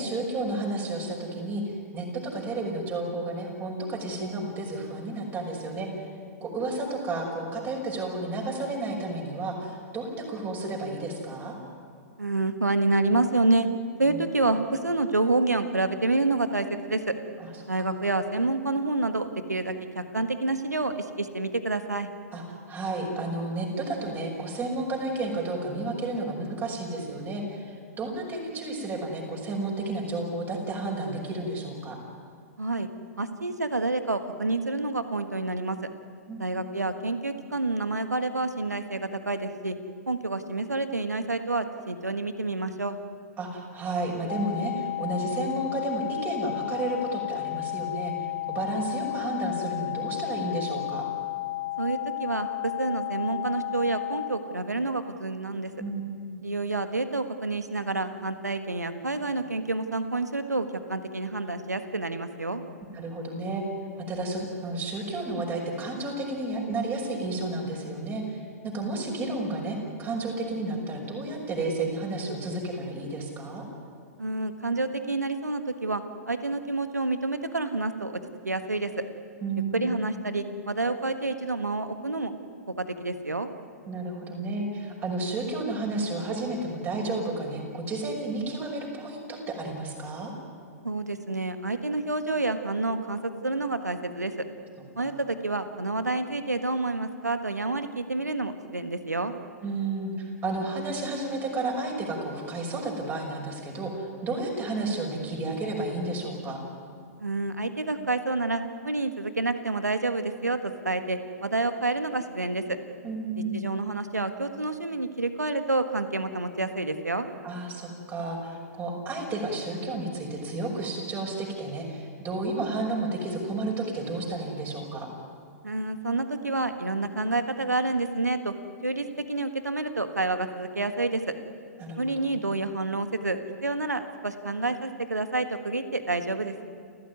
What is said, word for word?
宗教の話をした時にネットとかテレビの情報がね、本とか自信が持てず不安になったんですよね。こう噂とかこう偏った情報に流されないためにはどういった工夫をすればいいですか？うん、不安になりますよね。そういう時は複数の情報源を比べてみるのが大切です。あ、そっ大学か。や専門家の本など、できるだけ客観的な資料を意識してみてください。あ、はい。あの、ネットだとね、こう専門家の意見かどうか見分けるのが難しいんですよね。どんな点に注意すればね、こう専門的な情報だって判断できるんでしょうか？はい。発信者が誰かを確認するのがポイントになります。うん。大学や研究機関の名前があれば信頼性が高いですし、根拠が示されていないサイトは慎重に見てみましょう。あ、はい。まあ、でもね、同じ専門家でも意見が分かれることってありますよね。こうバランスよく判断するにはどうしたらいいんでしょうか？そういう時は複数の専門家の主張や根拠を比べるのがコツなんです。うん。理由やデータを確認しながら、反対意見や海外の研究も参考にすると客観的に判断しやすくなりますよ。なるほどね。まあただその宗教の話題って感情的にやなりやすい印象なんですよね。なんかもし議論がね、感情的になったらどうやって冷静に話を続けたらいいですか？うーん、感情的になりそうな時は相手の気持ちを認めてから話すと落ち着きやすいです。うん。ゆっくり話したり、話題を変えて一度間を置くのも効果的ですよ。なるほどね。あの宗教の話を始めても大丈夫かね、こう事前に見極めるポイントってありますか？そうですね。相手の表情や反応を観察するのが大切です。迷った時は、この話題についてどう思いますかとやんわり聞いてみるのも自然ですよ。うーん、あの話し始めてから相手がこう不快そうだった場合なんですけど、どうやって話をね、切り上げればいいんでしょうか？うーん、相手が不快そうなら、無理に続けなくても大丈夫ですよと伝えて話題を変えるのが自然です。うん。日常の話や共通の趣味に切り替えると関係も保ちやすいですよ。ああ、そっか。こう相手が宗教について強く主張してきてね、同意も反論もできず困るときってどうしたらいいんでしょうか？うーん、そんな時はいろんな考え方があるんですねと中立的に受け止めると会話が続けやすいです。無理なるほど。に同意や反論をせず、必要なら少し考えさせてくださいと区切って大丈夫です。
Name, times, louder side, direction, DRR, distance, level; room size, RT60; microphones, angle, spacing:
voice 1, 0.0-5.9 6.4-11.6 14.0-14.2 17.4-17.5 22.3-27.7 28.0-32.0 36.3-36.4 43.4-48.1 48.5-51.1 55.8-56.0 56.3-56.4 62.9-63.6 64.0-68.4 68.6-73.7 79.4-79.9 83.9-90.3 95.0-95.2 99.6-106.6 113.0-113.6 117.4-125.1 131.8-132.3, right 2 dB, 25° right, 0 dB, 5.8 m, -32 dB
voice 2, 12.2-13.7 14.0-17.1 17.7-22.1 32.6-32.9 33.2-35.8 36.4-39.8 40.1-43.0 51.8-55.7 56.4-62.6 74.2-78.1 78.4-78.9 79.7-82.3 82.8-83.5 90.8-94.3 94.9-99.3 107.2-112.8 113.5-117.3 125.6-128.5 128.8-131.2 132.0-136.6, right 2 dB, 90° right, 9 dB, 1.6 m, -28 dB
sound 1, 44.3-54.3, left 18 dB, 60° left, 1.8 m, -33 dB
29.5 x 14.5 x 9.6 m, 2.2 s
figure-of-eight pair, 110°, 9 cm